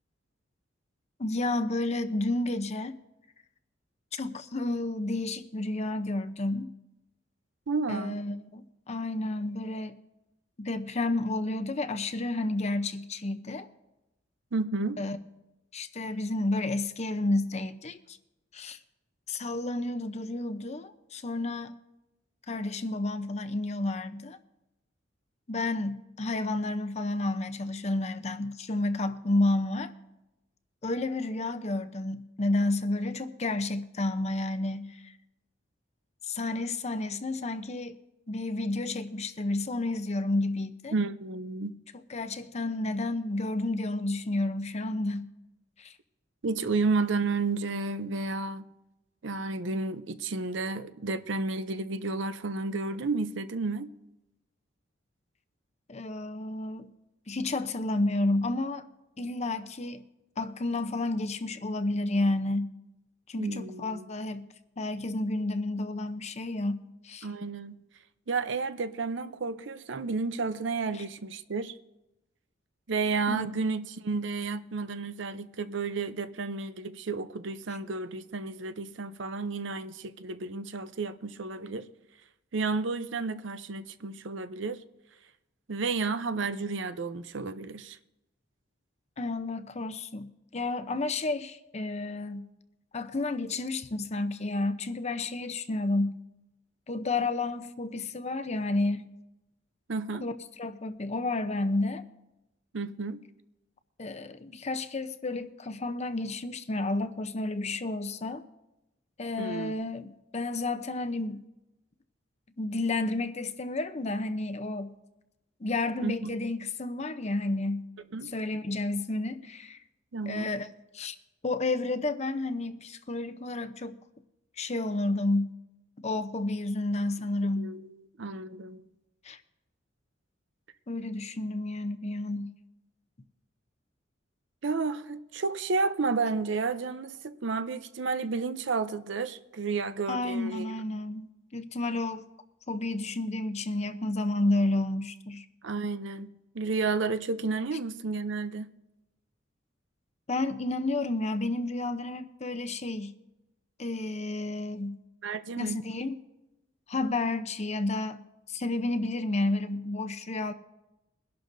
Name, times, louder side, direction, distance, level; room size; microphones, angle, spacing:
voice 1, 1.2-3.0 4.1-6.7 7.9-10.0 10.6-13.7 15.0-15.2 15.7-18.2 18.5-18.8 19.3-21.7 22.5-24.4 25.5-29.9 30.8-35.1 36.3-38.0 38.3-40.9 42.1-45.3 45.8-45.9 55.9-56.9 57.3-58.8 59.2-60.0 60.4-62.7 63.3-64.4 64.8-67.3 73.3-73.5 89.2-92.5 92.9-96.2 96.9-99.1 100.2-100.3 100.6-102.0 104.0-108.4 109.2-111.4 112.6-114.9 115.6-117.9 118.3-119.8 120.3-120.7 120.9-121.1 121.4-124.0 124.6-125.6 126.0-127.7 129.2-129.4 130.9-132.5 140.1-142.2 142.7-145.4 150.3-153.1 153.8-155.0 155.6-156.2 156.9-158.2 158.5-160.5, left 2 dB, 35° left, 0.7 m, -31 dB
voice 2, 7.7-8.2 14.5-15.0 40.9-41.8 46.4-48.7 49.2-53.9 63.4-64.1 67.2-67.8 68.3-71.7 72.9-81.9 82.5-84.8 85.7-88.0 99.9-100.3 102.7-103.2 109.4-109.8 116.0-116.4 118.1-118.3 120.1-120.5 127.6-128.8 134.6-140.7 145.6-148.7 155.2-155.8, right 4 dB, 70° right, 0.6 m, -31 dB
22.5 x 11.5 x 2.6 m
head